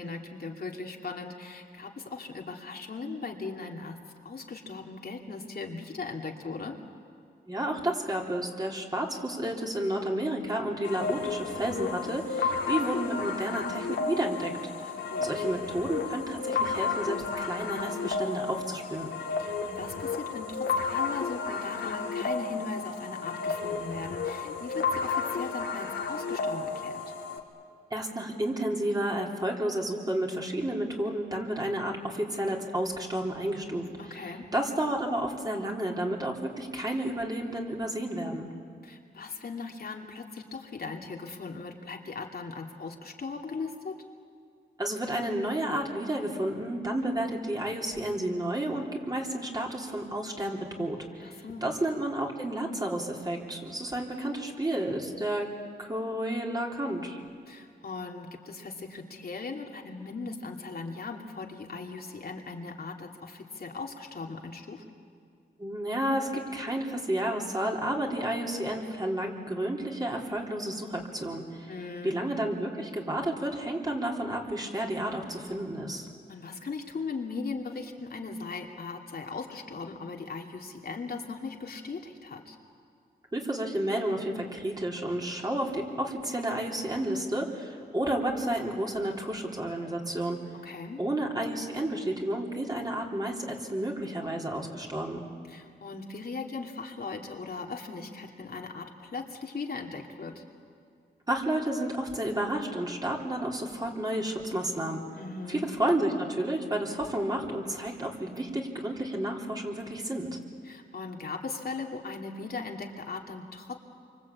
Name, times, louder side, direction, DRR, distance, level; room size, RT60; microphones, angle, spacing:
voice 1, 0.0-4.0 4.2-6.8 14.8-15.3 19.4-27.0 34.0-34.4 38.8-43.9 51.2-51.7 57.5-64.8 71.7-72.2 76.3-82.6 90.6-91.0 95.5-100.4 105.2-105.7 110.6-113.8, left 4 dB, 55° left, 1 dB, 2.6 m, -39 dB
voice 2, 7.5-14.6 15.2-19.1 27.9-33.9 34.5-38.5 44.8-55.5 55.8-57.2 65.6-71.7 72.0-76.1 83.3-90.4 91.0-95.2 101.3-105.0 105.5-110.3, right 1 dB, 20° right, -1 dB, 4.0 m, -31 dB
sound 1, 10.8-27.4, left 5 dB, 85° left, 2.8 m, -32 dB
27.5 x 25.0 x 8.6 m, 2.2 s
wide cardioid pair, 95°, 19 cm